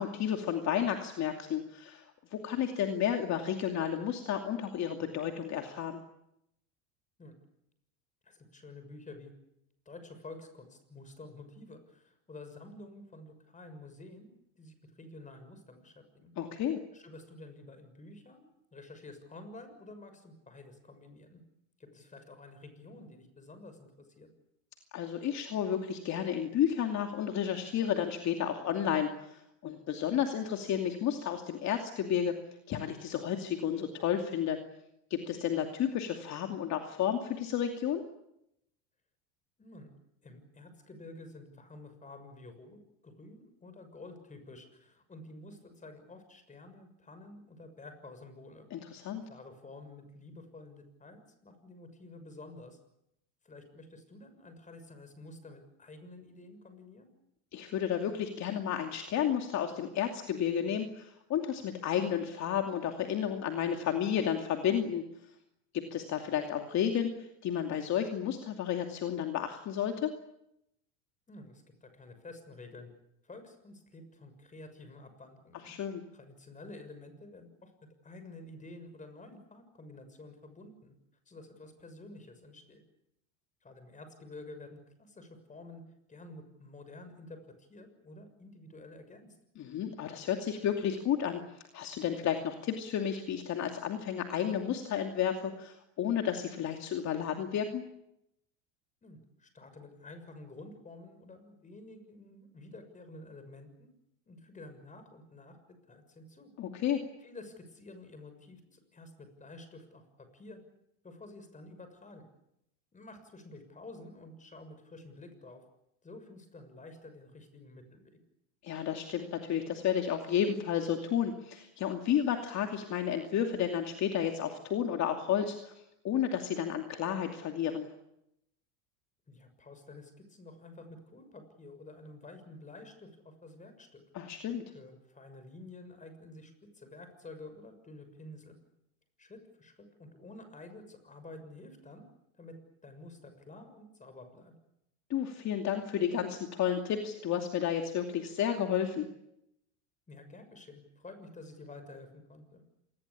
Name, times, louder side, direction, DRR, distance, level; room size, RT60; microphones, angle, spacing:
voice 1, 0.0-2.1 2.3-6.0 16.4-16.8 24.9-32.3 32.7-34.6 35.1-38.0 48.7-49.2 57.5-65.0 65.7-70.1 75.6-76.0 89.6-91.4 91.7-97.8 106.6-107.0 118.6-127.9 134.1-134.6 145.1-149.1, left 9 dB, 45° left, 4 dB, 2.6 m, -32 dB
voice 2, 8.2-9.3 9.8-16.3 16.9-21.4 21.8-24.3 39.6-39.9 40.2-48.7 49.2-52.8 53.4-57.1 71.3-72.9 73.2-75.7 76.1-77.7 78.0-80.9 81.3-82.8 83.6-85.8 86.1-89.4 99.0-103.9 104.3-105.6 105.9-106.5 107.2-110.6 111.0-112.3 112.9-115.6 116.0-118.0 129.3-134.0 134.7-138.6 139.2-142.0 142.4-144.5 150.1-152.6, left 2 dB, 20° left, 9 dB, 6.5 m, -50 dB
27.0 x 21.0 x 8.6 m, 0.81 s
supercardioid pair, 120°, 39 cm